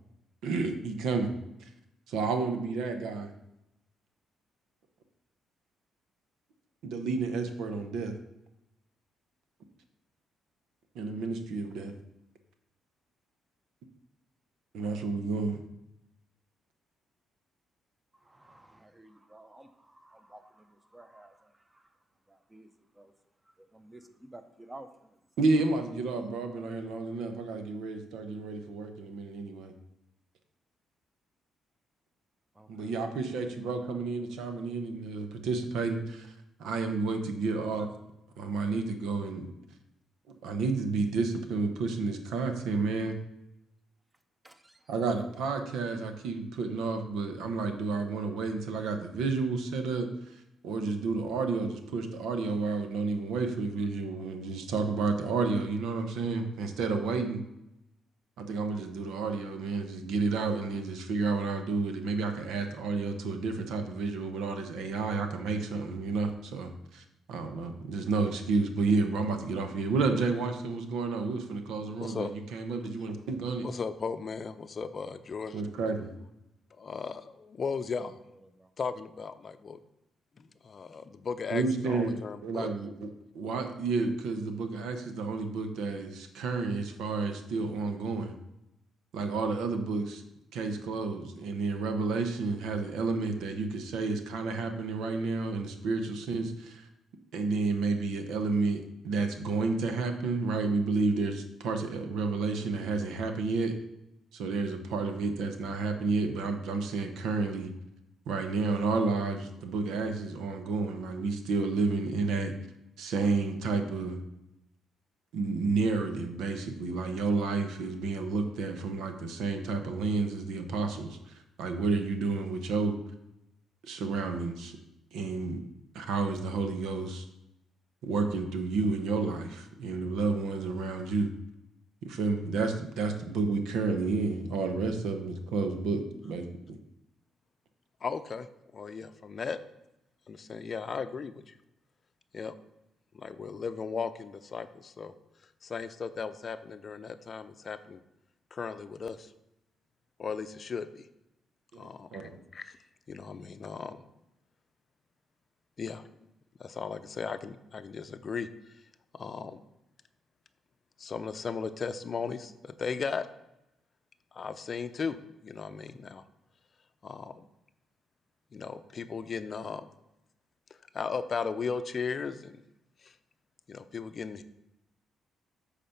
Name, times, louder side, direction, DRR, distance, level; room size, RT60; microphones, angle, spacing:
voice 1, 0.4-1.3 2.1-3.3 6.8-8.1 10.9-11.9 14.7-15.6 25.4-29.7 32.7-36.3 36.6-37.9 38.4-39.5 40.4-43.2 44.9-50.1 50.6-57.4 58.4-73.7 75.5-76.1 81.5-83.1 83.3-88.4 89.1-90.2 90.5-96.9 97.3-103.8 104.3-107.7 108.3-112.5 113.0-114.2 115.3-123.0 123.8-124.8 125.1-125.6 125.9-127.2 128.0-131.3 132.0-136.8 151.7-152.4, right 4 dB, 85° right, 7 dB, 1.0 m, -31 dB
voice 2, 18.2-21.3 21.7-21.8 22.3-22.7 23.0-23.1 23.7-24.9 32.6-32.9 44.4-44.8 78.6-78.7, right 1 dB, 15° right, 9 dB, 0.8 m, -52 dB
voice 3, 72.0-72.3 73.6-75.6 76.8-78.2 78.8-79.8 80.4-82.7 138.0-138.5 138.7-139.6 140.3-141.6 142.3-142.5 143.1-145.1 145.6-148.0 148.5-149.3 150.2-151.0 151.8-152.8 153.1-154.0 155.8-156.0 156.6-158.8 159.1-159.6 161.0-163.3 164.3-165.2 165.4-166.2 167.0-167.4 168.5-169.8 170.9-172.6 173.0-173.1 173.7-174.4, left 5 dB, 45° left, 10 dB, 0.6 m, -36 dB
8.3 x 4.2 x 5.8 m, 0.85 s
cardioid pair, 90°, 0 cm